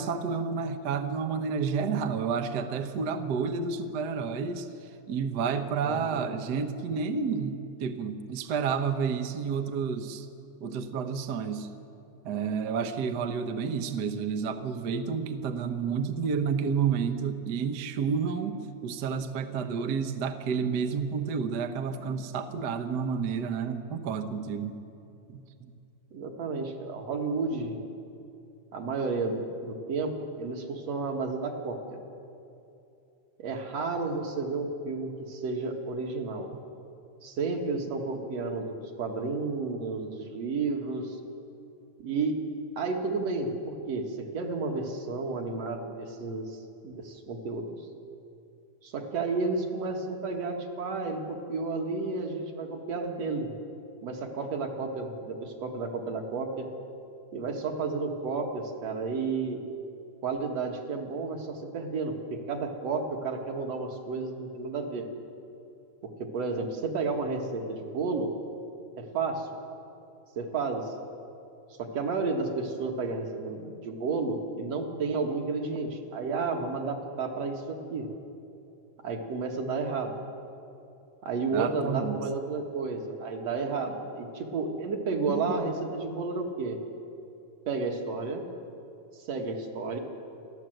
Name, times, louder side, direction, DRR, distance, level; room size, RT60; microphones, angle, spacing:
voice 1, 0.0-10.3 10.6-11.7 12.2-24.7 25.3-25.8 81.5-82.2 85.3-85.6, right 6 dB, 80° right, 7 dB, 0.9 m, -30 dB
voice 2, 5.8-6.3 26.1-27.8 28.7-32.0 33.4-36.5 37.2-41.2 42.0-42.3 42.8-47.8 48.8-53.5 54.0-56.7 57.3-59.6 60.2-65.0 66.0-68.3 69.0-69.5 70.4-70.9 71.8-78.1 79.0-80.2 81.2-86.8 87.7-88.4 89.3-90.0, right 4 dB, 60° right, 3 dB, 2.8 m, -32 dB
28.5 x 12.0 x 7.8 m, 2.7 s
omnidirectional pair, 3.4 m